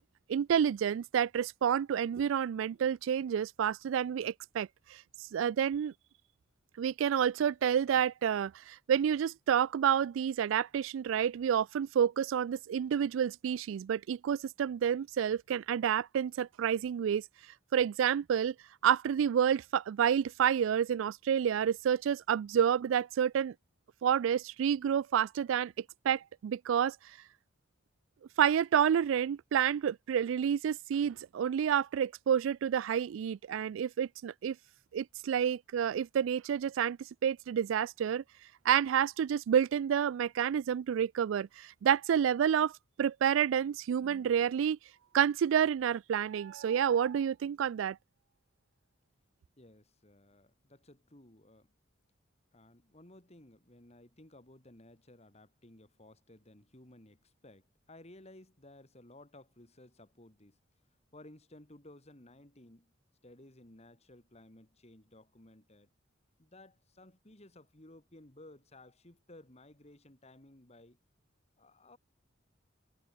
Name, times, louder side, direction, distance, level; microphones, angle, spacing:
voice 1, 0.3-5.9 6.8-17.2 17.7-18.5 18.8-23.5 24.0-27.0 28.4-34.6 34.9-38.2 38.6-44.8 45.1-48.0, right 8 dB, 75° right, 0.3 m, -29 dB
voice 2, 49.6-51.7 52.5-60.6 61.1-62.9 63.2-65.9 66.4-71.0 71.6-72.0, left 1 dB, 35° left, 2.7 m, -57 dB
head